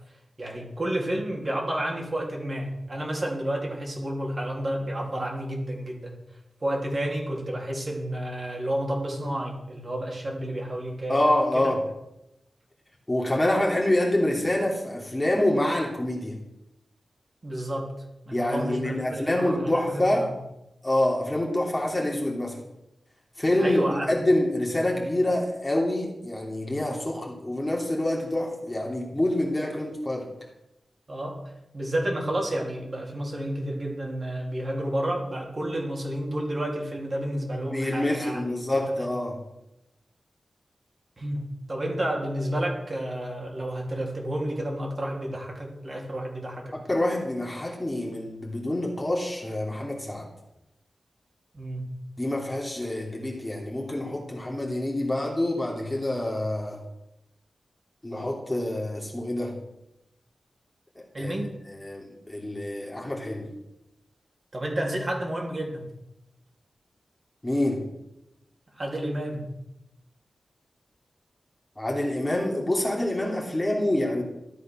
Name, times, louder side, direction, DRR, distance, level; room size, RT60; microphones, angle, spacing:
voice 1, 0.4-6.1 6.6-11.2 11.5-11.7 17.4-17.9 18.3-20.2 23.6-24.1 31.1-31.4 31.7-38.4 39.0-39.1 41.2-46.7 51.5-51.9 61.1-61.6 64.5-65.8 68.8-69.5, right 1 dB, 35° right, -1 dB, 3.4 m, -30 dB
voice 2, 11.1-11.8 13.1-16.4 18.3-20.3 20.8-22.6 23.4-30.3 37.6-39.4 46.7-50.3 52.2-56.8 58.0-59.6 61.0-61.3 61.7-63.5 67.4-67.9 71.8-74.2, left 1 dB, 15° left, -1 dB, 2.9 m, -26 dB
14.0 x 12.0 x 6.2 m, 0.87 s
wide cardioid pair, 145°, 0 cm